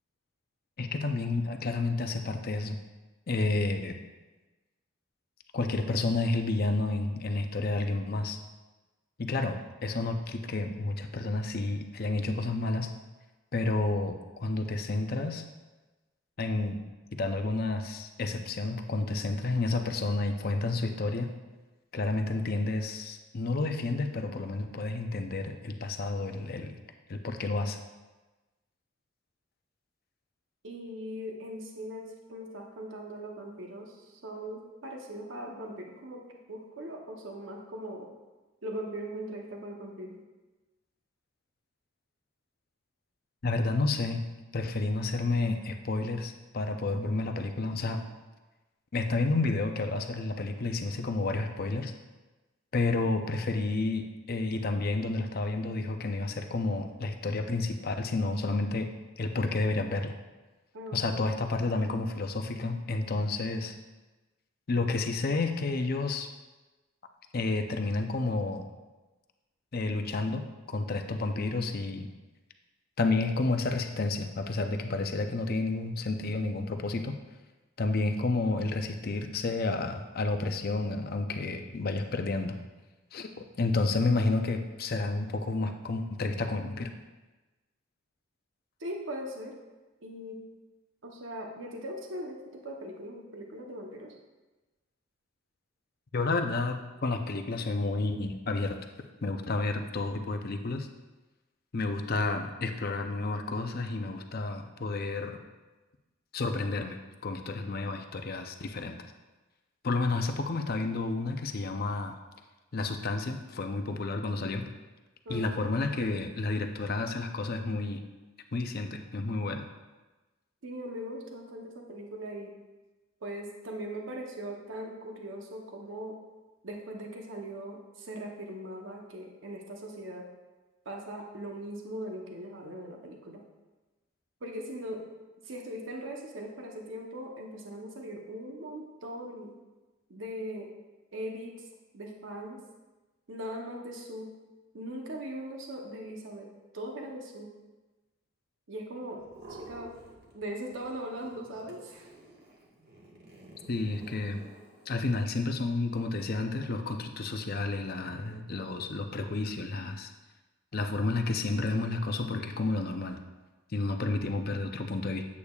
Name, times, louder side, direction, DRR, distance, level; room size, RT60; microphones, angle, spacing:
voice 1, 0.8-2.8 3.3-4.0 5.5-8.4 9.2-12.9 13.5-15.4 16.4-16.8 17.2-21.3 21.9-26.8 27.1-27.8 43.4-44.3 44.5-48.0 48.9-51.9 52.7-60.1 60.9-63.7 64.7-66.3 67.3-68.7 69.7-72.1 73.0-77.2 77.8-82.6 83.1-86.9 96.1-98.8 99.2-100.9 101.7-105.4 106.3-109.0 109.8-112.2 112.7-114.7 115.3-118.0 118.5-119.7 153.7-154.4 154.9-160.1 160.7-163.2 163.7-165.2, left 3 dB, 50° left, 6 dB, 0.6 m, -30 dB
voice 2, 30.6-38.1 38.6-40.2 60.7-61.0 88.8-89.6 90.0-90.4 91.0-94.1 115.2-115.5 120.6-122.5 123.2-126.2 126.6-130.3 130.8-133.4 134.4-135.0 135.4-139.5 140.1-140.7 141.1-141.7 141.9-142.6 143.3-144.3 144.7-147.5 148.7-149.9 150.3-152.1, equal, 70° right, 1 dB, 0.9 m, -40 dB
sound 1, 149.2-150.4 150.7-155.0, right 1 dB, 55° right, 1.6 m, -51 dB
8.4 x 8.3 x 2.4 m, 1.2 s
head